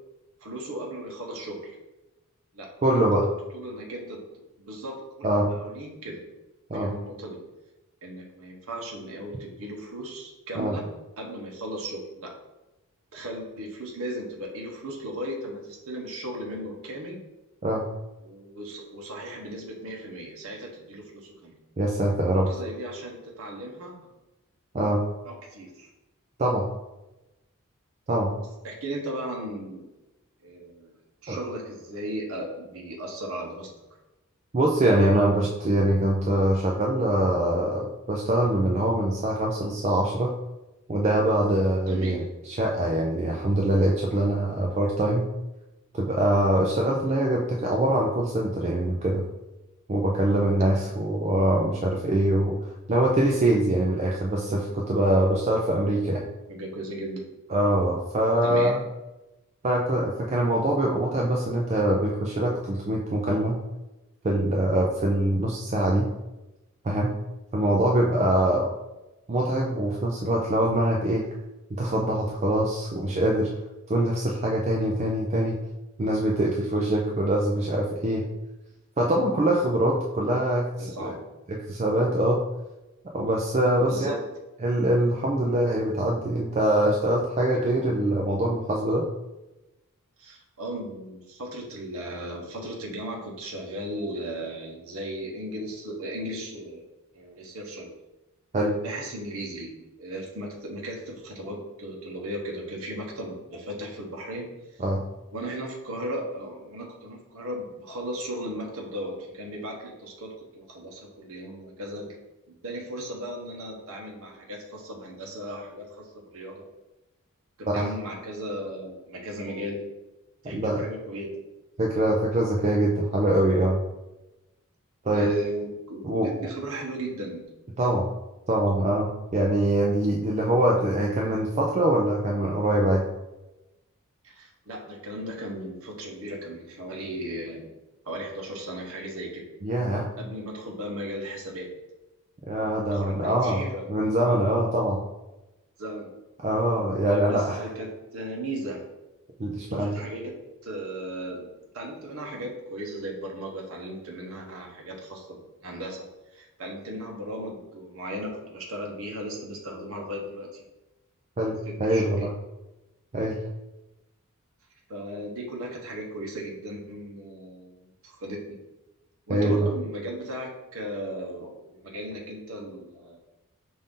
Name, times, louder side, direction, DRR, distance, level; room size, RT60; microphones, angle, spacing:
voice 1, 0.4-1.7 2.5-2.7 3.1-4.2 4.6-6.2 6.7-7.4 8.0-10.8 11.2-12.3 13.1-17.2 18.2-21.5 22.3-24.1 25.2-25.9 28.1-29.9 30.4-30.9 31.2-33.7 41.9-42.2 56.5-57.2 58.4-58.8 80.8-81.3 83.9-84.2 90.2-96.8 97.1-97.9 98.6-99.7 100.0-104.5 104.7-104.8 105.3-112.1 112.5-116.6 117.6-119.8 120.4-121.3 125.1-126.1 126.4-127.4 134.2-137.7 138.0-139.4 140.2-141.7 142.9-143.9 145.8-146.1 147.0-147.9 148.1-148.8 149.7-150.4 150.6-151.5 151.7-156.0 156.3-160.6 161.7-162.3 164.9-168.6 169.3-173.2, right 1 dB, 65° right, 0 dB, 1.0 m, -36 dB
voice 2, 2.8-3.3 5.2-5.5 6.7-6.9 10.6-10.7 17.6-17.9 21.8-22.5 24.7-25.0 26.4-26.7 28.1-28.3 31.3-31.4 34.5-40.3 40.9-45.3 45.9-49.2 49.9-56.3 57.5-58.8 59.6-63.6 64.2-66.1 66.8-67.1 67.5-68.7 69.3-71.3 71.8-73.5 73.9-75.6 76.0-78.3 79.0-81.1 81.5-82.4 83.1-84.1 84.6-89.1 98.5-98.7 104.8-105.0 117.7-117.9 120.5-120.8 121.8-123.8 125.0-125.3 126.0-126.5 127.8-128.1 128.5-133.0 139.6-140.1 142.5-143.6 143.9-145.0 146.4-147.6 149.4-149.9 161.4-162.3 163.1-163.4 169.3-169.7, right 1 dB, 30° right, -1 dB, 0.4 m, -24 dB
5.3 x 2.6 x 3.6 m, 0.99 s
head